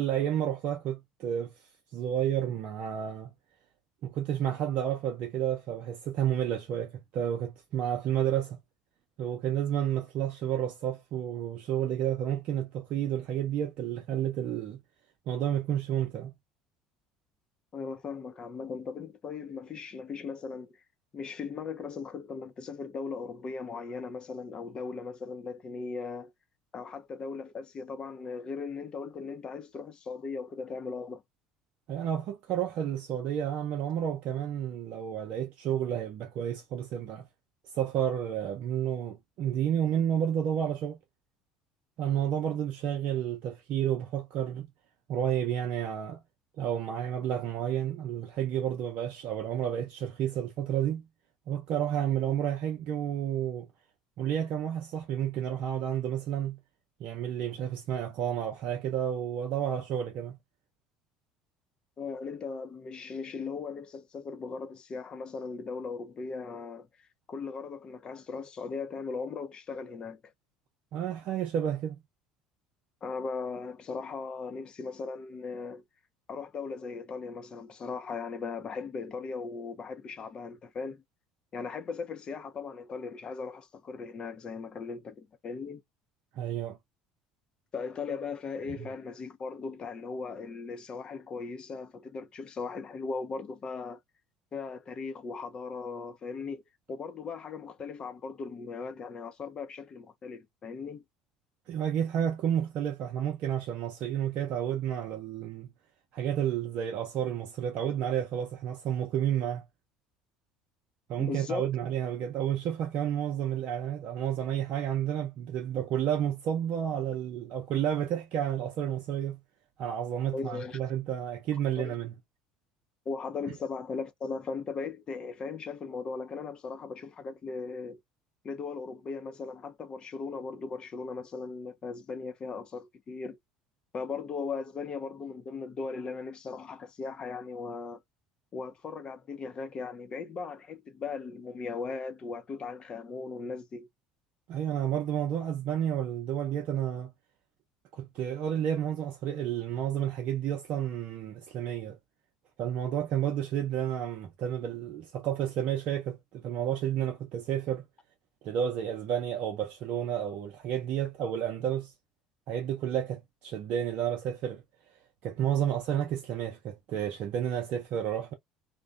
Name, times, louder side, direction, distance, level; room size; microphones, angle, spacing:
voice 1, 0.0-1.5 1.9-3.3 4.0-8.6 9.2-14.8 15.3-16.3 31.9-37.3 37.7-41.0 42.0-44.7 45.1-46.2 46.6-51.1 51.5-53.7 54.2-56.6 57.0-60.4 70.9-72.0 86.4-86.8 88.7-88.9 101.7-105.7 106.1-109.7 111.1-119.4 119.8-122.1 144.5-147.1 147.9-152.0 152.6-157.8 158.4-161.9 162.5-164.6 165.2-168.3, right 10 dB, 60° right, 0.5 m, -31 dB
voice 2, 17.7-20.8 21.1-26.3 26.7-31.2 62.0-66.9 67.3-70.2 73.0-75.8 76.3-81.0 81.5-85.8 87.7-94.0 94.5-96.6 96.9-101.0 111.2-111.7 120.3-120.8 121.8-121.9 123.1-128.0 128.4-133.4 133.9-138.0 138.5-143.9, left 4 dB, 40° left, 0.6 m, -38 dB
2.6 x 2.1 x 2.3 m
hypercardioid pair, 80°, 3 cm